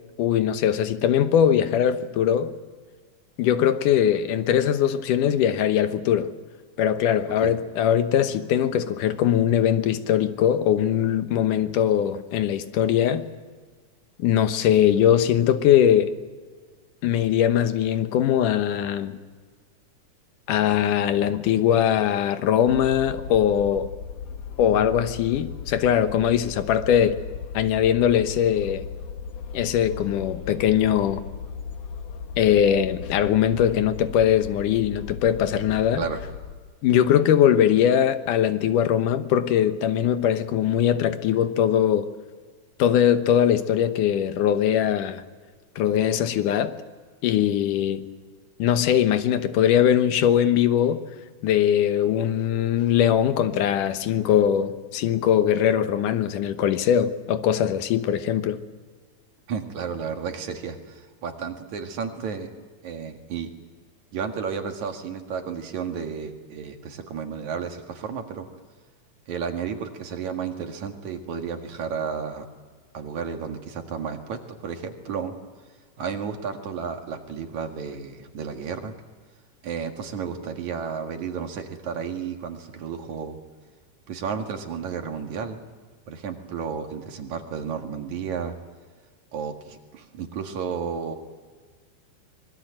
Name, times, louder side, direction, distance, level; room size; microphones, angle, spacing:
voice 1, 0.2-2.5 3.4-6.3 6.8-13.2 14.2-16.1 17.0-19.2 20.5-23.9 24.6-27.2 27.5-28.9 29.5-31.2 32.4-36.0 36.8-42.1 42.8-45.2 45.8-46.8 47.2-48.0 48.6-51.0 51.4-58.6, left 10 dB, 90° left, 2.7 m, -21 dB
sound 1, 22.7-36.5, left 6 dB, 65° left, 2.0 m, -37 dB
voice 2, 59.5-62.5 62.8-63.5 64.1-68.5 69.3-72.5 72.9-75.3 76.0-78.9 79.6-83.4 84.1-85.6 86.1-88.6 89.3-91.2, right 6 dB, 65° right, 3.2 m, -32 dB
25.0 x 22.0 x 7.7 m
omnidirectional pair, 3.6 m